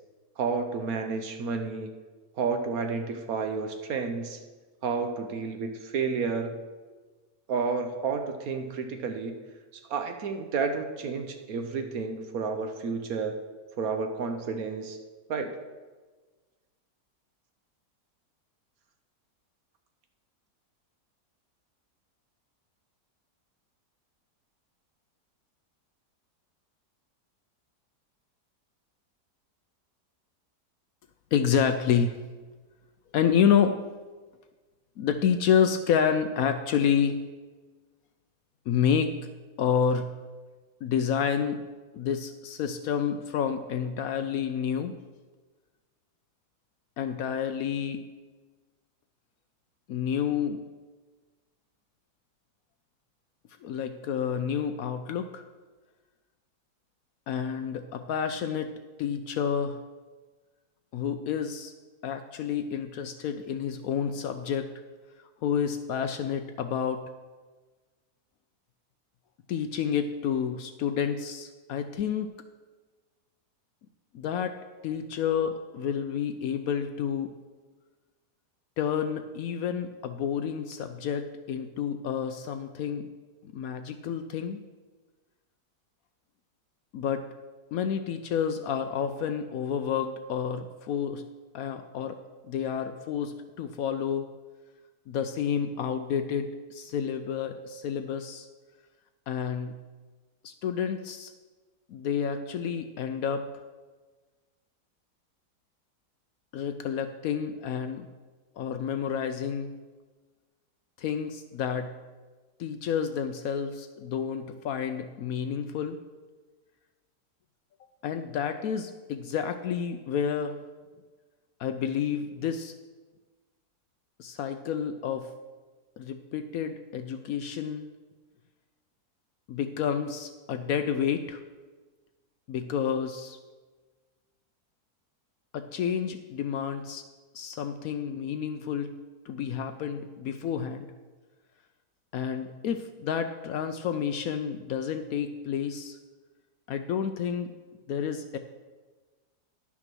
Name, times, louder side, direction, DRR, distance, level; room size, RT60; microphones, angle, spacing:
voice 1, 0.4-1.9 2.4-4.4 4.8-6.5 7.5-9.3 9.9-13.3 13.8-15.0 15.3-15.5, right 5 dB, 65° right, 6 dB, 1.2 m, -31 dB
voice 2, 31.3-32.2 33.1-33.8 35.0-37.2 38.7-39.2 39.6-40.1 40.8-41.7 41.9-44.9 47.0-48.0 49.9-50.6 53.6-55.4 57.3-58.7 59.0-59.8 60.9-61.7 62.0-64.7 65.4-67.0 69.5-72.3 74.1-74.6 74.8-77.3 78.8-83.1 83.4-84.6 86.9-87.3 87.7-91.2 91.5-92.2 92.5-94.3 95.1-98.5 99.3-99.8 100.4-101.3 101.9-103.4 106.5-108.1 108.6-109.7 111.0-111.9 112.6-116.0 118.0-120.6 121.6-122.7 124.2-125.3 126.0-127.9 129.5-131.4 132.5-133.4 135.5-137.0 137.3-138.9 139.3-140.9 142.1-146.0 146.7-147.5 147.9-148.4, left 7 dB, 70° left, 8 dB, 0.9 m, -29 dB
11.0 x 5.9 x 6.1 m, 1.3 s
omnidirectional pair, 1.8 m